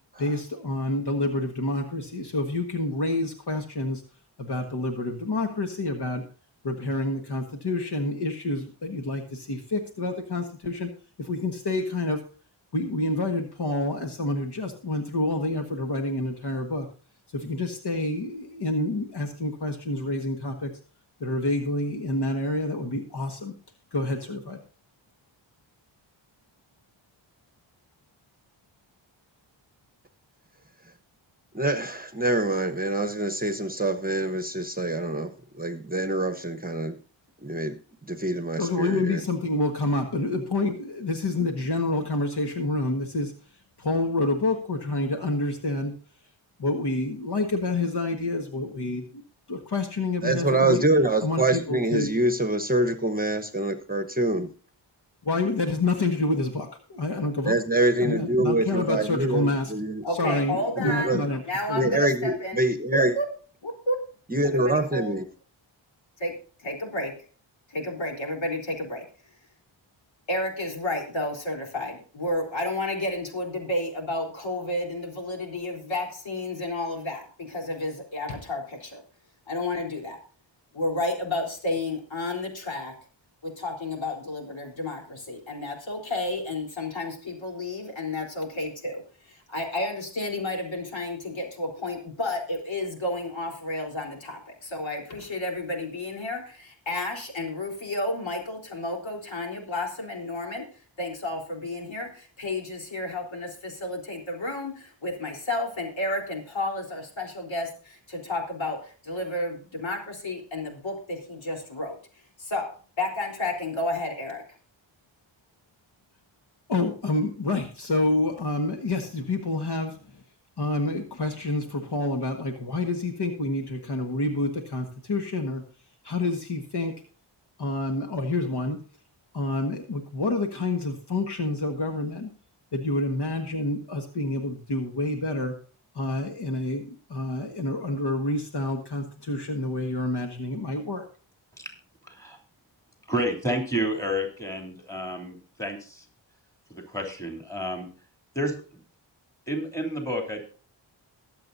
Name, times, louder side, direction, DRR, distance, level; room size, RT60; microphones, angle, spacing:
voice 1, 0.2-4.0 4.4-6.2 6.6-10.9 11.2-12.2 12.7-16.9 17.3-20.7 21.2-23.5 23.9-24.6 38.6-43.3 43.8-45.9 46.6-49.2 49.5-50.8 51.2-52.1 55.2-59.7 60.1-61.4 61.7-62.0 116.7-120.2 120.6-125.6 126.0-126.9 127.6-128.8 129.3-132.3 132.7-135.5 135.9-141.0, left 2 dB, 55° left, 3 dB, 1.6 m, -28 dB
voice 2, 31.5-37.0 37.4-39.2 50.2-54.5 57.4-60.3 60.8-61.3 61.8-63.2 64.3-65.3, right 2 dB, 20° right, 9 dB, 1.0 m, -25 dB
voice 3, 60.0-61.2 61.5-62.6 62.9-63.2 63.6-64.0 64.4-65.1 66.2-66.3 66.6-67.1 67.7-69.0 70.3-79.0 79.5-80.2 80.7-82.9 83.4-100.6 101.0-112.0 112.4-112.7 113.0-114.4, left 1 dB, 75° left, 1 dB, 4.1 m, -31 dB
voice 4, 142.0-142.4 143.1-146.0 146.7-147.9 148.3-148.8 149.5-150.4, equal, 5° left, 2 dB, 3.3 m, -30 dB
22.5 x 7.9 x 2.7 m, 0.40 s
wide cardioid pair, 110°, 47 cm